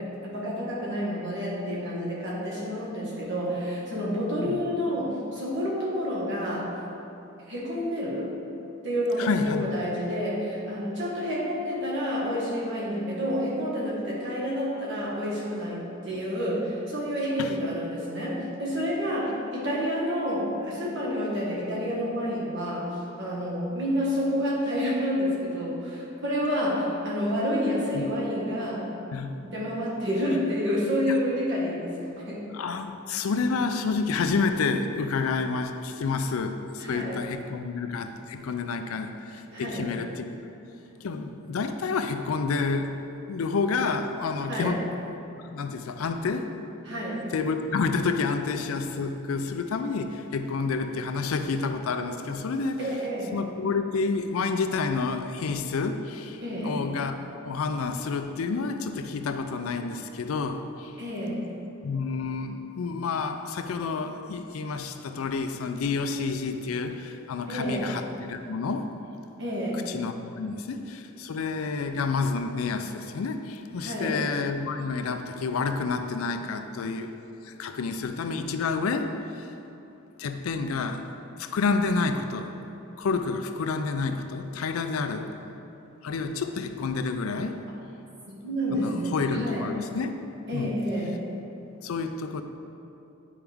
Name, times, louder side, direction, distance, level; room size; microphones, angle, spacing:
voice 1, 0.2-6.7 7.5-8.3 8.8-22.9 23.2-28.9 29.4-32.4 36.8-37.2 39.5-39.9 44.5-44.8 46.8-47.3 52.8-53.4 56.4-56.8 61.0-61.4 67.5-67.9 69.4-69.8 73.8-74.2 88.4-89.7 90.5-91.1, equal, 60° right, 1.6 m, -29 dB
voice 2, 9.2-9.7 17.4-17.5 27.9-28.1 29.1-29.4 31.1-31.2 32.5-40.4 41.0-43.0 43.3-44.9 45.5-46.6 47.3-52.8 53.3-61.0 61.3-61.4 61.8-69.0 69.9-77.2 77.4-79.5 80.2-81.1 81.4-82.6 83.0-85.4 86.0-87.7 88.7-90.2 90.5-90.8 91.8-92.4, left 4 dB, 80° left, 0.4 m, -29 dB
8.6 x 4.6 x 3.5 m
head